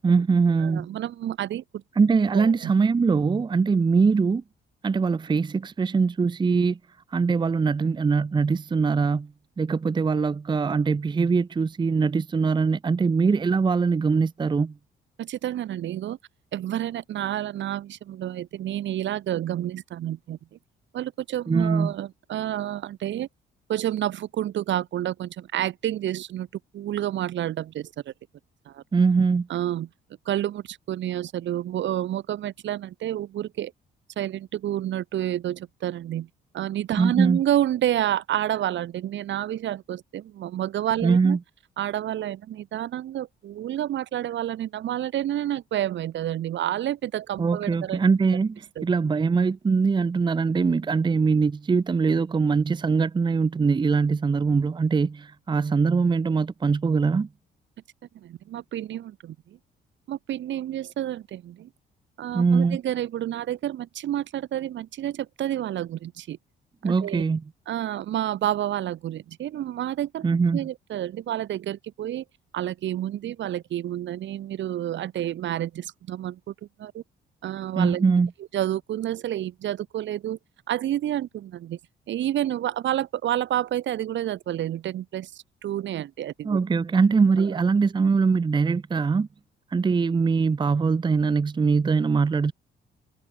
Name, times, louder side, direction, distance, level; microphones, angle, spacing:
voice 1, 0.0-0.9 2.0-4.4 4.8-6.8 7.1-9.3 9.6-14.7 21.5-21.9 28.9-29.5 37.0-37.4 41.0-41.4 47.4-57.3 62.3-62.8 66.8-67.4 70.2-70.7 77.8-78.3 86.4-89.3 89.7-92.5, right 5 dB, 25° right, 0.6 m, -22 dB
voice 2, 0.6-1.8 2.3-2.7 15.2-16.2 16.5-20.6 20.9-23.3 23.7-26.5 26.7-28.1 28.7-28.8 29.5-29.9 30.3-33.7 34.2-36.3 36.5-41.4 41.8-48.0 48.8-48.9 58.1-59.6 60.1-61.7 62.2-66.4 66.8-67.2 67.7-70.2 70.5-72.2 72.5-77.0 77.4-78.0 78.5-80.4 80.7-81.8 82.1-86.6 87.4-87.6, right 12 dB, 65° right, 1.0 m, -29 dB
cardioid pair, 90°, 20 cm